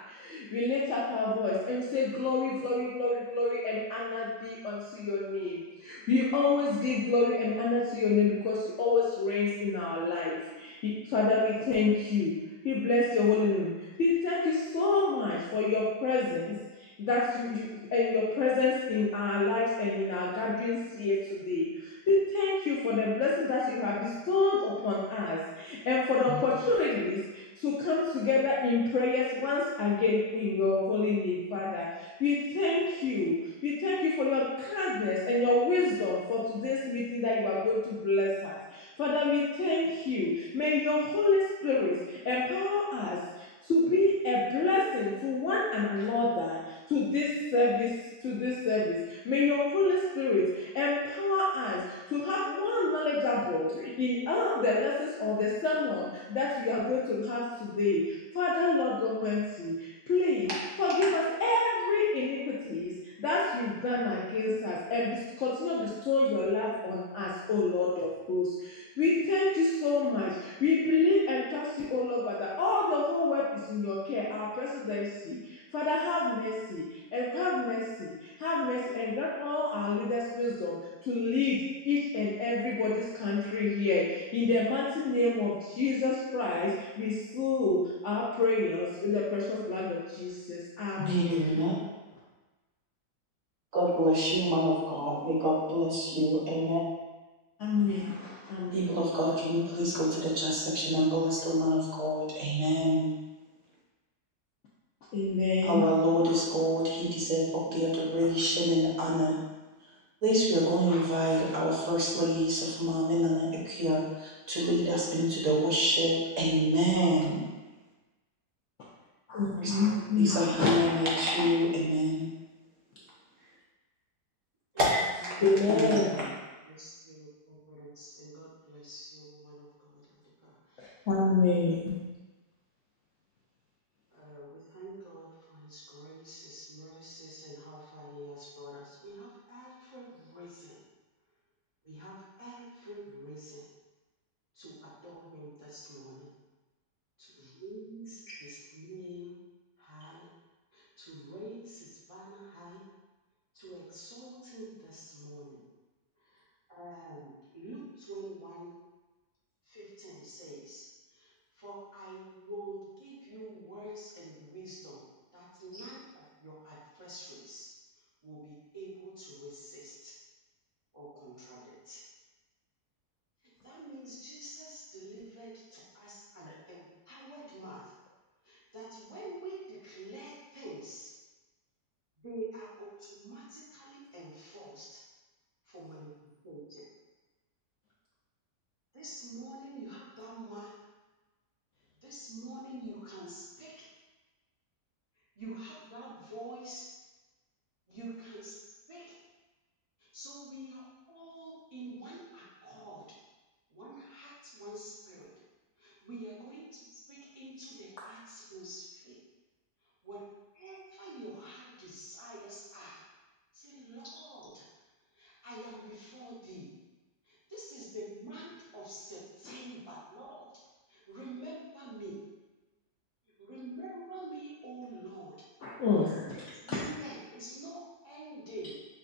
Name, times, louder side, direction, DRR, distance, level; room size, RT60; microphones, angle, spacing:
voice 1, 0.1-12.4 12.6-47.9 48.2-60.5 60.8-91.6 97.6-99.0 105.1-105.9 110.9-111.0 111.4-111.5 119.3-120.7 125.4-126.1 130.8-132.0 165.7-165.8 176.5-176.6 219.5-219.6 225.6-226.4 226.7-226.9, left 3 dB, 70° left, -6 dB, 0.7 m, -28 dB
voice 2, 91.1-91.8 93.7-96.8 98.7-103.1 105.6-109.3 110.2-117.4 119.6-119.7 120.2-122.3 124.8-125.3 125.7-126.2, equal, 55° right, -5 dB, 1.2 m, -27 dB
voice 3, 124.7-125.5 126.6-130.1 130.4-131.0 131.5-131.6 134.1-140.8 141.8-143.6 144.5-146.3 147.2-149.3 149.8-150.2 150.7-152.8 153.5-155.6 156.7-158.7 159.7-160.8 161.2-161.3 161.6-165.0 165.3-167.7 168.2-170.1 170.9-172.0 173.6-177.8 178.4-181.1 182.2-184.9 185.7-186.1 186.4-186.8 188.9-190.7 192.0-193.7 195.4-196.8 197.9-198.5 198.9-199.0 200.1-200.8 201.1-203.0 203.7-205.3 205.8-206.7 207.1-209.1 210.0-210.2 210.5-213.0 213.5-214.6 215.2-216.7 217.5-220.5 220.9-222.2 223.4-225.3 226.6-227.8 228.0-228.7, right 1 dB, 35° right, -9 dB, 0.5 m, -47 dB
5.5 x 2.2 x 2.5 m, 1.2 s
omnidirectional pair, 1.8 m